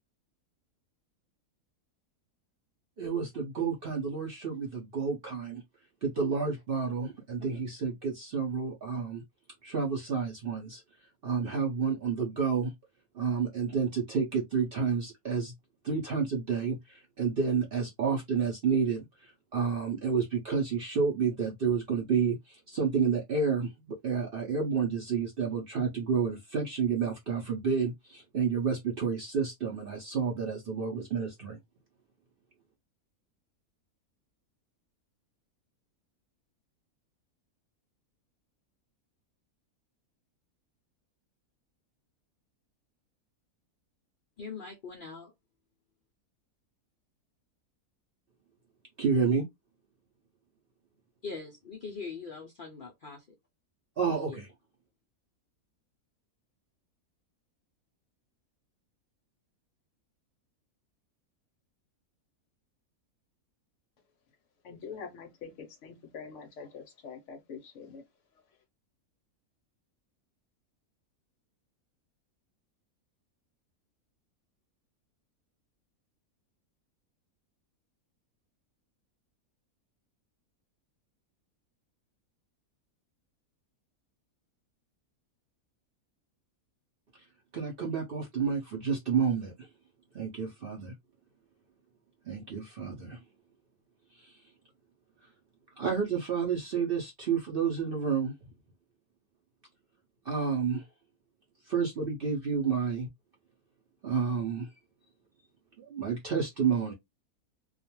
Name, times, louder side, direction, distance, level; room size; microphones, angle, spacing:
voice 1, 3.0-5.6 6.0-9.2 9.6-10.8 11.2-12.7 13.1-15.5 15.8-31.6 49.0-49.4 54.0-54.5 87.5-89.7 90.1-90.9 92.2-93.2 94.1-94.4 95.8-98.3 100.2-100.8 101.7-103.1 104.0-104.7 105.8-106.9, right 6 dB, 60° right, 0.6 m, -30 dB
voice 2, 44.4-45.3 51.2-53.3 54.3-54.4, left 4 dB, 85° left, 0.4 m, -41 dB
voice 3, 64.6-68.1, left 6 dB, 65° left, 0.8 m, -45 dB
2.4 x 2.2 x 2.9 m
omnidirectional pair, 1.6 m